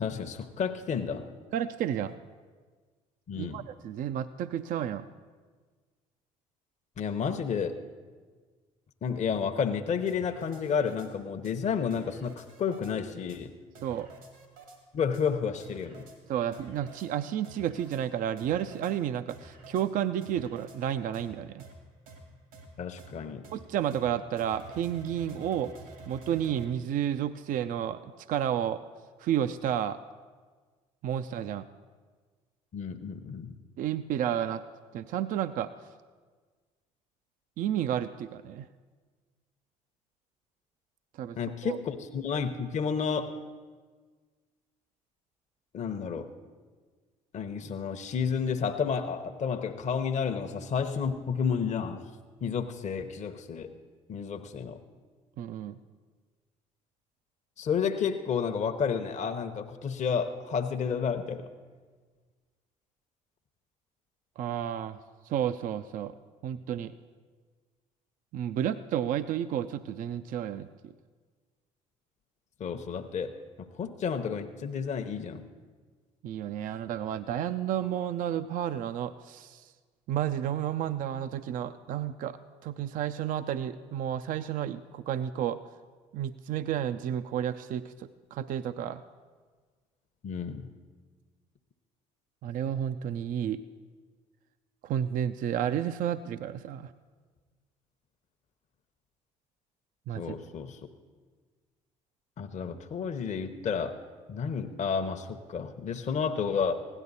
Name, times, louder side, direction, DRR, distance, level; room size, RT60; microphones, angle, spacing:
voice 1, 0.0-1.3 3.3-3.7 7.0-7.8 9.0-13.5 14.9-16.0 22.8-23.4 32.7-33.6 41.4-43.4 45.7-46.3 47.3-52.0 52.4-53.8 54.1-54.8 57.6-61.5 72.6-73.3 73.7-75.4 90.2-90.7 100.2-100.8 102.4-104.0 104.3-106.7, left 6 dB, 45° left, 6 dB, 0.8 m, -31 dB
voice 2, 1.5-2.2 3.4-5.1 13.8-14.1 16.3-21.6 23.5-25.7 26.1-28.8 29.2-30.0 31.0-31.6 33.8-34.6 34.9-35.7 37.6-38.7 41.2-41.4 41.6-41.8 55.4-55.8 64.4-65.0 65.3-66.1 66.4-66.9 68.3-70.9 76.2-79.6 80.1-82.4 82.6-85.6 86.1-89.0 92.4-93.6 94.8-96.9 100.1-100.2, right 10 dB, 55° right, 12 dB, 0.4 m, -31 dB
sound 1, 10.1-11.1 11.4-11.5 11.9-12.9 13.3-13.4 13.8-14.8 15.1-15.2 15.6-16.2 16.5-17.1 17.4-18.0 18.4-18.9 19.3-19.9 20.2-20.8 21.1-21.3 21.6-21.7 22.1-22.2 22.5-22.7 23.0-23.1 23.4-23.6 23.9-24.0 24.4-26.7, right 3 dB, 80° right, 2.1 m, -49 dB
16.0 x 11.0 x 4.1 m, 1.5 s
hypercardioid pair, 55°, 17 cm